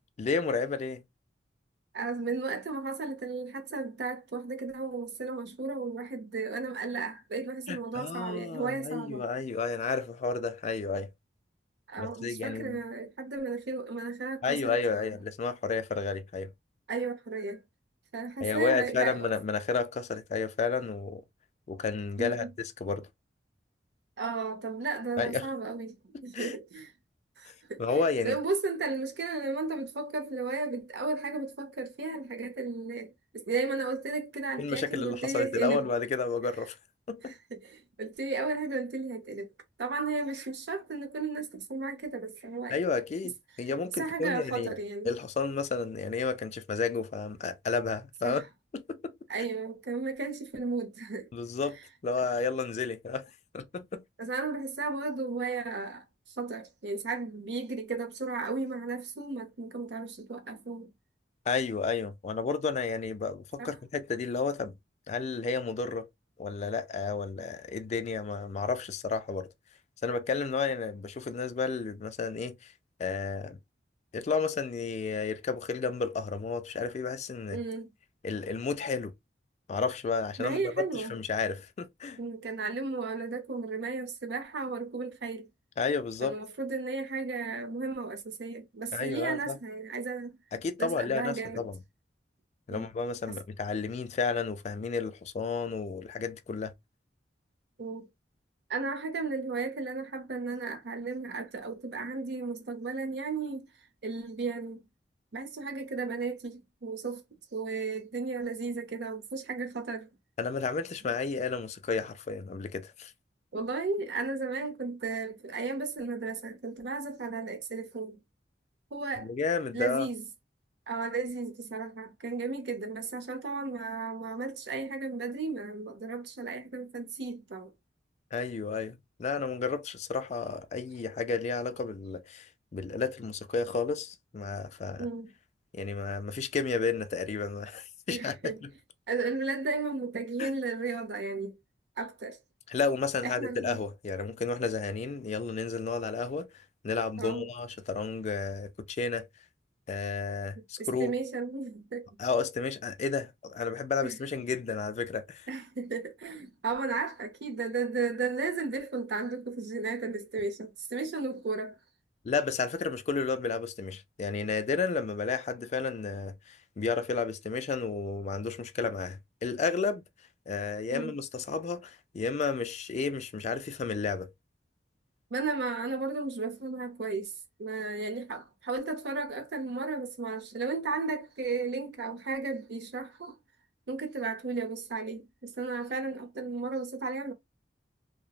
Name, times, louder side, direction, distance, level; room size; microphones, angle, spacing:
voice 1, 0.2-1.0 7.7-11.1 12.0-12.8 14.4-16.5 18.4-21.2 21.7-23.1 25.2-25.5 26.3-26.5 27.8-28.4 34.6-36.8 37.1-37.3 42.7-44.8 45.1-48.4 48.7-49.1 51.3-51.8 52.0-53.3 53.5-54.0 61.5-64.7 65.1-66.1 66.4-69.5 70.0-72.7 73.0-73.6 74.1-77.6 78.2-79.1 79.7-82.2 85.8-86.4 88.9-89.6 90.5-91.8 92.7-96.7 110.4-113.1 119.2-120.1 128.3-132.5 132.7-135.1 135.7-138.7 140.4-140.5 142.7-146.5 146.8-149.3 149.9-151.2 152.2-155.5 162.2-170.0 170.5-174.3, left 4 dB, 40° left, 0.3 m, -32 dB
voice 2, 1.9-9.2 11.9-15.1 16.9-17.6 18.1-19.3 22.2-22.5 24.2-26.9 27.4-35.9 37.2-39.5 39.8-42.8 44.0-45.1 48.2-48.4 49.3-51.3 54.2-56.0 56.4-60.9 63.6-63.7 77.5-77.9 80.4-81.1 82.2-85.5 86.2-90.4 90.8-91.6 92.7-92.9 93.3-93.4 97.8-98.1 98.7-103.7 104.0-104.8 105.3-107.2 107.5-110.1 111.1-111.2 113.5-118.2 118.9-119.3 119.7-120.2 120.9-127.7 135.0-135.3 138.1-138.6 139.1-141.6 142.0-142.4 143.2-143.8 147.2-147.5 150.8-152.1 154.0-154.2 155.5-161.7 170.9-171.1 175.3-177.3 177.6-183.4 183.9-187.3, right 4 dB, 65° right, 0.6 m, -34 dB
2.9 x 2.0 x 2.3 m
head